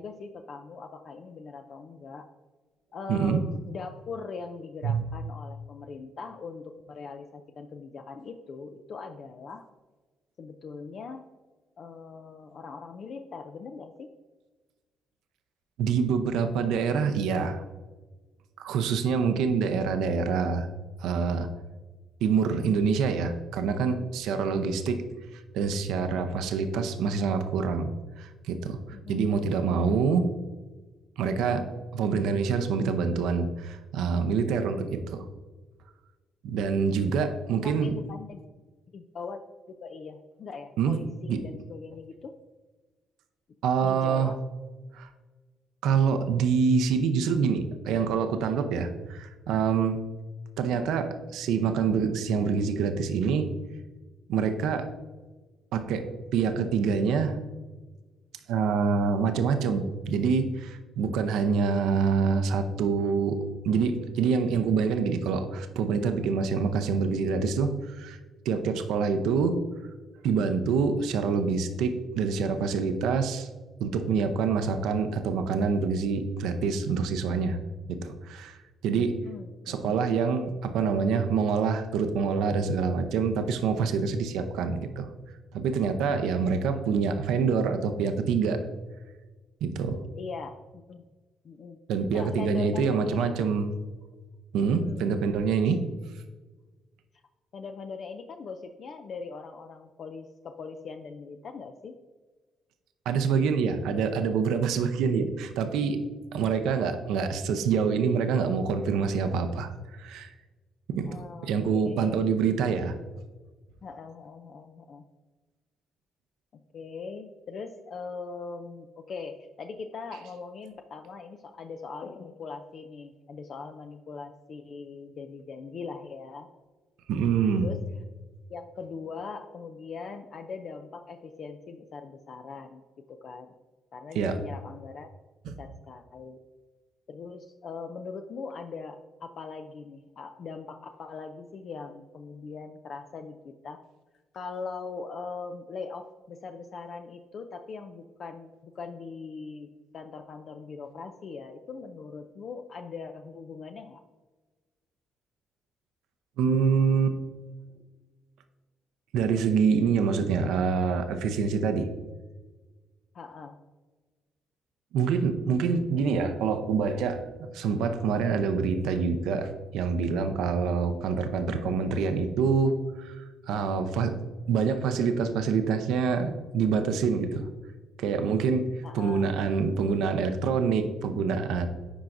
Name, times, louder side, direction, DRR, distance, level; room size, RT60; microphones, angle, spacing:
voice 1, 0.0-2.2 2.9-9.7 10.4-11.3 11.8-14.1 19.1-19.5 28.9-29.2 37.6-38.4 38.9-39.4 39.8-42.3 43.8-44.4 79.1-80.0 86.7-87.0 90.1-91.0 91.4-91.8 92.1-93.5 94.6-95.1 97.5-102.0 111.1-112.3 113.8-115.0 116.7-126.5 127.6-127.8 128.5-132.8 133.1-133.5 133.9-135.1 135.6-136.4 137.1-143.8 144.3-149.7 149.9-154.0 163.1-163.6 178.8-179.3, left 5 dB, 55° left, 6 dB, 0.4 m, -41 dB
voice 2, 3.1-3.4 4.8-5.0 15.8-17.6 18.6-20.7 21.0-21.5 22.2-25.0 25.5-28.8 29.1-30.3 31.2-31.6 31.9-35.3 36.4-37.9 40.8-41.0 41.3-41.4 43.6-44.3 44.9-45.1 45.8-50.0 50.6-53.5 54.3-54.9 55.7-56.1 56.3-57.4 58.5-63.4 63.6-68.2 68.5-69.6 70.2-73.5 73.8-77.6 77.9-78.6 78.8-79.2 79.7-85.1 85.5-88.6 89.6-90.0 91.9-93.7 94.5-95.8 103.1-106.0 106.3-110.3 110.9-111.2 111.4-112.9 127.1-127.7 134.1-134.4 135.4-135.6 156.4-157.2 159.1-161.9 164.9-174.2 174.5-177.4 178.0-178.6 178.9-181.7, right 5 dB, 90° right, 8 dB, 0.6 m, -26 dB
9.9 x 4.7 x 2.6 m, 1.3 s
cardioid pair, 90°, 0 cm